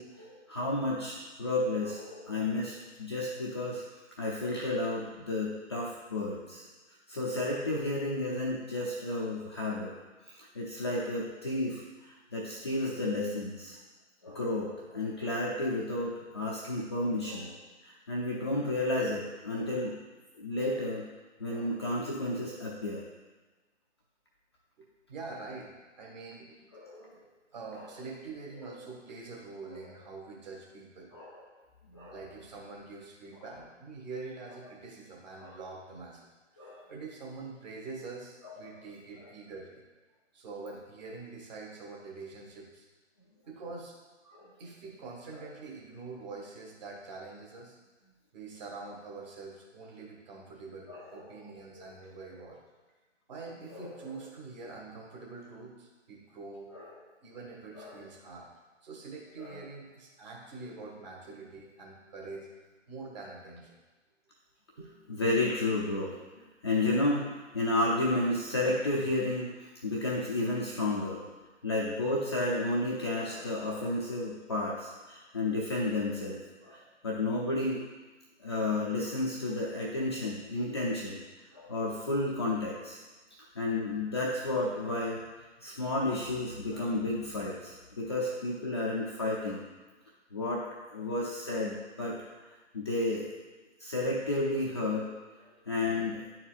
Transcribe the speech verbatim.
how much progress I missed just because I filtered out the tough words. So, selective hearing isn't just a habit, it's like a thief that steals the lessons, growth, and clarity without asking permission. And we don't realize it until later when consequences appear. Yeah, right. I mean, uh, selective hearing also plays a role in how we judge people. Like if someone gives feedback, we hear it as a criticism and block the message. But if someone praises us, we take it eagerly. So our hearing decides our relationships. Because if we constantly ignore voices that challenges us, we surround ourselves only with comfortable opinions and never evolve. While if we choose to hear uncomfortable truths, we grow even if it feels hard. So selective hearing is actually about maturity and courage more than attention. Very true, bro. And you know, in arguments, selective hearing becomes even stronger. Like both sides only catch the offensive parts and defend themselves, but nobody uh, listens to the attention, intention, or full context. And that's what why small issues become big fights because people aren't fighting what was said, but they selectively heard and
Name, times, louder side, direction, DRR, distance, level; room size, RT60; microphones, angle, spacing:
voice 1, 0.0-3.8 4.2-6.6 7.1-9.9 10.3-13.8 14.2-17.6 17.8-20.0 20.3-21.1 21.4-23.0 26.7-27.1 27.8-27.9 28.6-28.8 29.7-29.8 31.1-31.4 31.9-32.2 35.4-35.6 36.6-36.9 38.6-38.7 39.2-39.3 44.3-44.5 50.9-51.3 51.7-52.2 53.7-53.9 56.7-56.9 57.8-58.0 59.4-59.6 65.1-66.2 66.6-67.3 67.5-71.2 71.6-77.8 78.4-81.2 81.5-83.0 83.6-85.2 85.6-89.7 90.3-90.6 90.9-92.2 92.7-93.3 93.8-95.1 95.7-96.2, left 2 dB, 20° left, -5 dB, 0.5 m, -32 dB
voice 2, 24.8-26.7 27.5-31.1 32.1-36.2 36.5-39.8 40.3-42.8 43.5-43.9 44.6-47.7 48.3-52.6 53.3-56.7 57.2-58.5 58.8-62.5 62.9-63.8 64.8-65.2 95.4-95.7, right 3 dB, 35° right, -3 dB, 1.7 m, -45 dB
10.5 x 4.4 x 2.4 m, 1.2 s
figure-of-eight pair, 145°, 37 cm